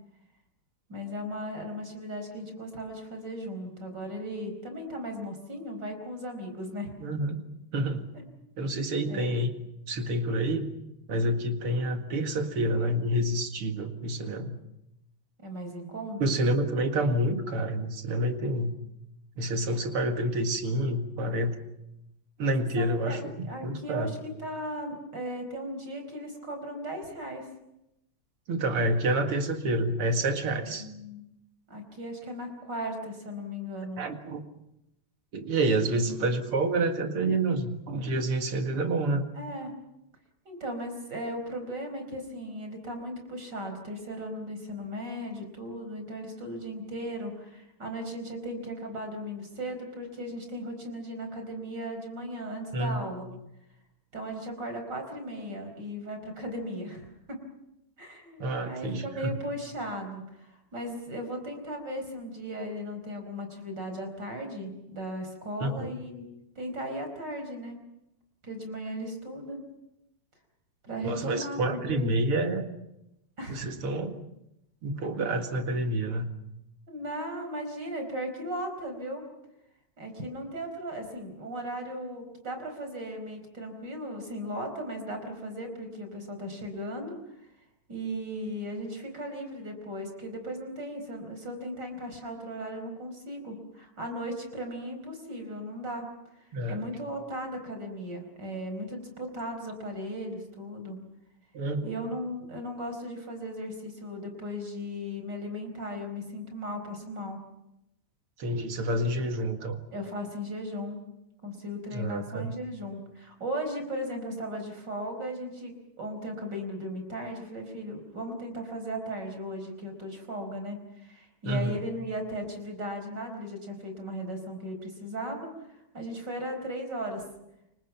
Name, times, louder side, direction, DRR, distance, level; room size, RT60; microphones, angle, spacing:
voice 1, 0.9-6.9 8.1-8.2 9.1-9.3 15.4-16.4 22.8-27.5 30.6-31.3 31.7-34.0 35.9-36.2 39.4-39.7 40.5-53.3 54.1-57.4 58.0-66.3 66.6-67.8 68.4-69.7 70.8-72.2 73.4-73.7 76.9-79.3 80.0-87.3 87.9-96.1 96.7-101.0 101.8-107.4 109.9-111.1 111.4-125.5 125.9-127.3, equal, 50° right, 6 dB, 5.4 m, -37 dB
voice 2, 7.0-7.4 7.7-8.1 8.6-9.5 9.9-10.7 11.1-14.6 16.2-18.7 19.4-21.6 22.4-24.2 28.5-30.9 34.0-34.4 35.3-39.2 52.7-53.2 58.4-59.4 65.6-65.9 71.0-72.7 73.5-74.2 74.8-76.3 96.5-96.8 101.5-101.9 108.4-109.8 111.9-112.5 121.4-121.8, right 1 dB, 85° right, 6 dB, 2.9 m, -28 dB
29.5 x 24.5 x 5.9 m, 0.86 s
omnidirectional pair, 2.4 m